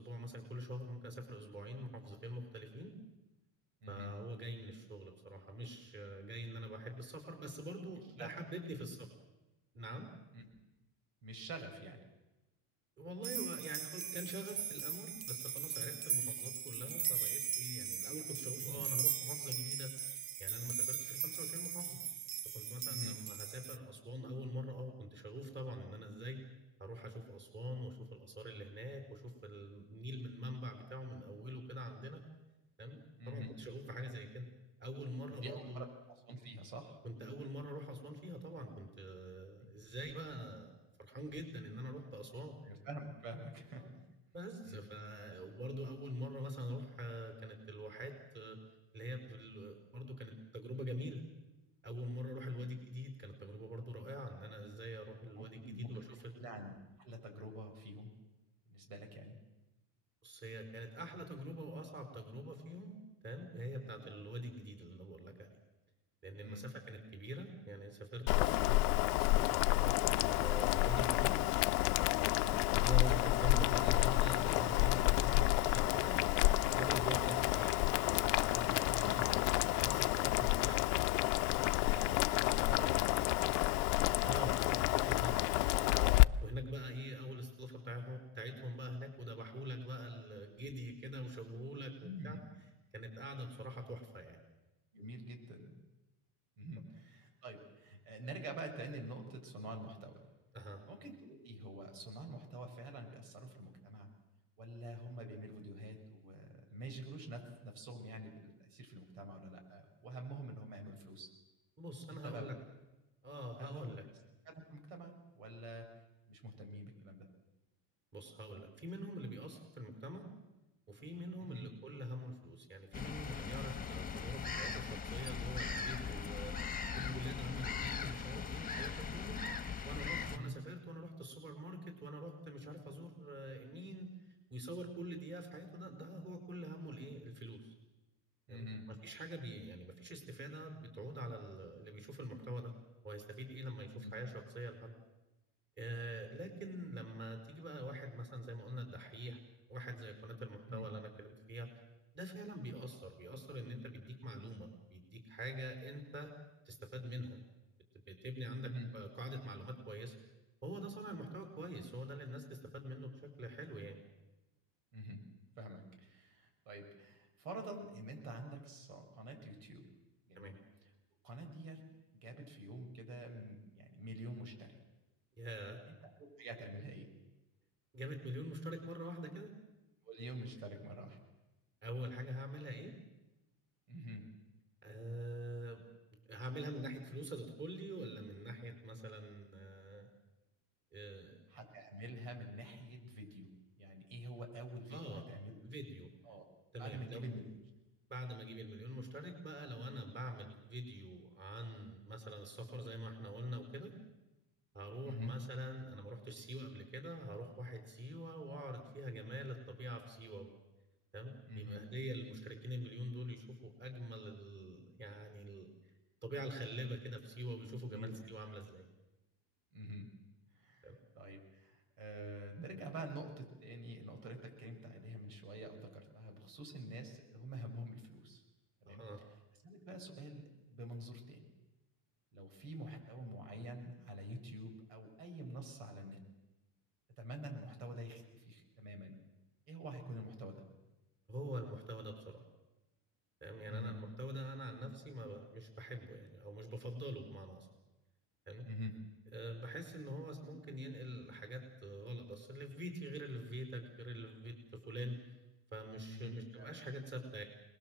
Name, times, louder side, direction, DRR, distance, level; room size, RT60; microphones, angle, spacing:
voice 1, 0.0-2.9 3.9-9.1 9.7-10.1 13.0-19.9 20.4-22.0 22.5-26.4 26.8-32.2 32.8-33.0 33.3-34.5 34.8-35.9 37.0-42.5 43.8-43.9 44.3-48.6 48.9-51.2 51.8-56.3 60.2-63.0 63.2-65.5 66.2-71.4 72.5-76.2 76.6-79.5 79.8-81.0 81.9-83.1 84.2-86.1 86.4-92.4 92.9-94.4 100.5-100.8 111.8-112.5 113.2-114.0 118.1-120.3 120.9-126.6 126.9-129.4 129.8-134.1 134.5-137.7 138.5-142.7 143.0-144.9 145.8-149.4 149.7-151.7 152.1-156.3 156.6-157.4 158.1-160.1 160.6-163.1 163.4-164.0 170.3-170.6 175.4-175.8 177.9-179.5 181.8-182.9 184.8-185.8 186.3-190.1 190.9-191.3 194.9-195.2 195.6-196.1 196.7-197.2 198.1-203.9 204.7-210.5 211.1-215.7 216.2-218.8 220.8-221.0 228.9-229.2 241.3-242.4 243.4-247.7 248.5-248.6 249.3-254.5 254.9-255.4 255.7-257.4, equal, 25° right, 7 dB, 4.8 m, -45 dB
voice 2, 3.8-4.1 8.2-8.3 8.7-8.8 10.3-10.5 11.2-12.0 18.6-18.8 22.8-23.2 33.2-33.5 35.2-35.9 36.3-37.0 39.6-39.7 42.3-44.0 44.6-44.8 52.6-52.7 55.4-55.9 56.3-58.1 58.7-59.4 63.8-64.1 66.4-66.7 72.2-72.6 81.8-82.2 82.7-83.5 83.8-84.1 92.0-92.4 94.9-95.7 96.6-100.3 100.9-104.1 104.6-111.3 112.1-112.5 113.6-114.0 114.5-115.9 116.3-117.3 121.4-121.7 130.2-130.6 138.5-138.8 143.9-144.1 150.7-150.9 158.6-158.9 164.9-165.2 165.6-169.9 170.3-170.6 171.2-171.8 172.1-174.8 175.9-177.1 180.0-181.2 183.9-184.2 191.5-193.5 193.8-195.6 196.2-196.5 196.8-197.4 205.0-205.3 211.5-211.8 217.9-218.1 219.7-220.1 220.5-228.4 228.8-229.0 229.6-231.5 232.3-236.2 237.2-239.2 239.7-240.6 243.7-243.9 248.6-248.9 256.1-256.7, right 1 dB, 90° right, 6 dB, 6.1 m, -47 dB
sound 1, 13.2-23.8, right 10 dB, 55° right, 1.4 m, -39 dB
Boiling, 68.3-86.2, left 20 dB, 85° left, 0.8 m, -30 dB
sound 2, 122.9-130.4, left 6 dB, 20° left, 1.4 m, -40 dB
29.0 x 20.5 x 7.8 m, 0.99 s
cardioid pair, 135°, 44 cm